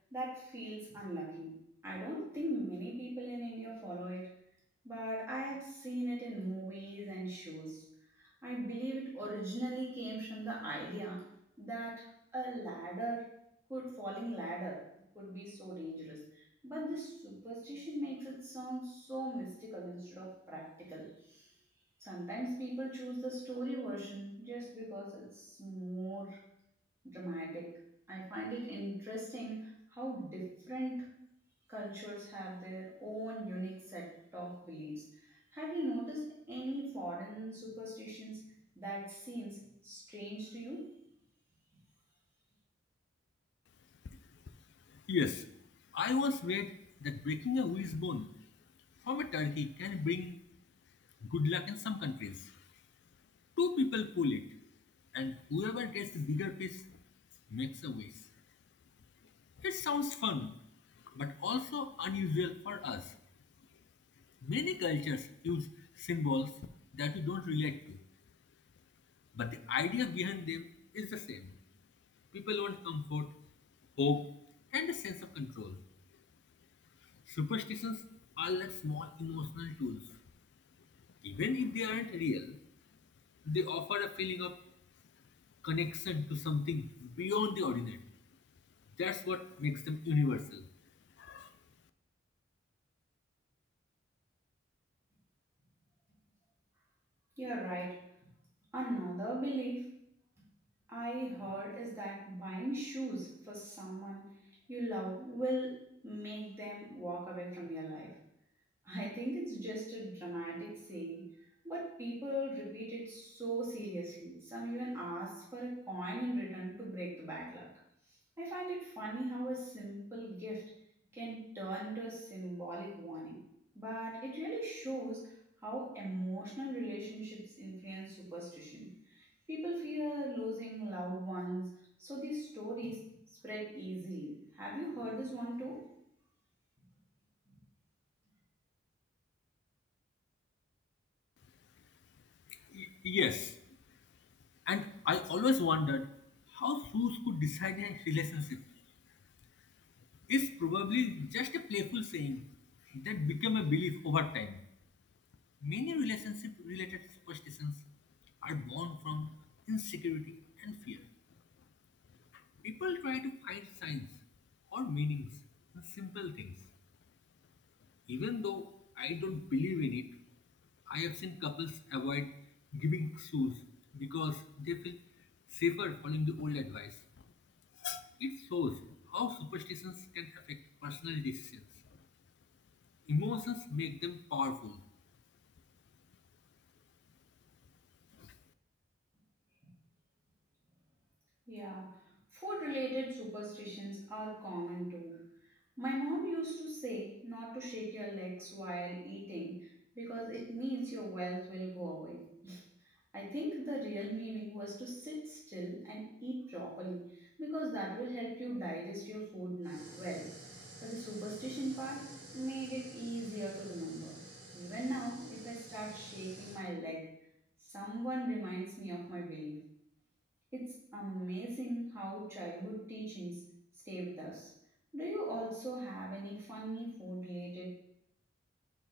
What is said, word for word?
That feels unlucky. I don't think many people in India follow it, but I have seen it in movies and shows. I believe it originally came from the idea that a ladder could falling ladder could be so dangerous. But this superstition makes it sound so mystical instead of practical. Sometimes people choose the story version just because it's more dramatic. I find it interesting how different cultures have their own unique set of beliefs. Have you noticed any foreign superstitions that seems strange to you? Yes, I once read that breaking a wishbone from a turkey can bring good luck in some countries. Two people pull it, and whoever gets the bigger piece makes a wish. It sounds fun, but also unusual for us. Many cultures use symbols that we don't relate to, but the idea behind them is the same. People want comfort, hope, and a sense of control. Superstitions are like small emotional tools. Even if they aren't real, they offer a feeling of connection to something beyond the ordinary. That's what makes them universal. You're right. Another belief I heard is that buying shoes for someone you love will make them walk away from your life. I think it's just a dramatic saying, but people repeat it so seriously. Some even ask for a coin in return to break the bad luck. I find it funny how a simple gift can turn into a symbolic warning, but it really shows how emotional relationships influence superstition. People fear losing loved ones, so these stories spread easily. Have you heard this one too? Y- yes, and I always wondered how shoes could decide a relationship. It's probably just a playful saying that became a belief over time. Many relationship related superstitions are born from insecurity and fear. People try to find signs or meanings in simple things. Even though I don't believe in it, I have seen couples avoid giving shoes because they feel safer following the old advice. It shows how superstitions can affect personal decisions. Emotions make them powerful. Yeah, food related superstitions are common too. My mom used to say not to shake your legs while eating because it means your wealth will go away. I think the real meaning was to sit still and eat properly because that will help you digest your food ni- well. But the superstition part made it easier to remember. Even now, if I start shaking my leg, someone reminds me of my belief. It's amazing how childhood teachings stay with us. Do you also have any funny food related?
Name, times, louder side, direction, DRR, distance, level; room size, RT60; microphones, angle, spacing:
voice 1, 0.1-1.6 1.8-4.3 4.8-7.9 8.4-11.2 11.6-13.3 13.7-14.9 15.1-21.4 22.0-26.4 27.0-27.8 28.1-31.1 31.7-35.0 35.5-38.4 38.8-40.9 97.4-98.0 98.7-99.9 100.9-104.3 104.7-108.1 108.8-111.2 111.6-117.7 118.4-120.7 121.1-123.4 123.7-125.2 125.6-128.9 129.1-131.7 132.0-133.0 133.4-135.8 191.5-192.0 192.3-195.2 195.8-202.6 203.1-210.3 210.8-214.2 214.5-217.1 217.7-219.6 220.5-223.4 223.8-224.5 224.9-227.7, right 1 dB, 15° right, -6 dB, 2.1 m, -40 dB
voice 2, 44.9-45.4 45.9-46.7 47.0-48.3 49.0-50.4 51.2-52.6 53.6-54.4 55.1-57.0 57.5-58.2 59.6-60.6 61.1-63.2 64.4-65.7 66.0-66.5 66.9-68.0 69.3-71.5 72.3-73.3 74.0-74.3 74.7-75.8 77.3-78.0 78.4-80.0 81.2-82.6 83.4-84.5 85.6-88.0 89.0-90.7 91.2-91.5 142.7-143.6 144.7-146.1 146.5-148.6 150.3-152.4 152.9-154.6 155.6-157.0 157.3-157.8 158.4-159.3 159.7-161.1 162.6-164.1 164.7-165.3 165.7-166.5 168.1-168.7 169.0-170.1 170.9-172.3 172.7-173.6 173.9-175.0 175.5-177.0 177.8-178.8 179.1-181.6 183.1-184.8 188.2-188.3, left 5 dB, 65° left, 11 dB, 0.4 m, -35 dB
sound 1, 209.6-216.6, right 1 dB, 65° right, 1.9 m, -52 dB
5.6 x 4.4 x 4.2 m, 0.76 s
head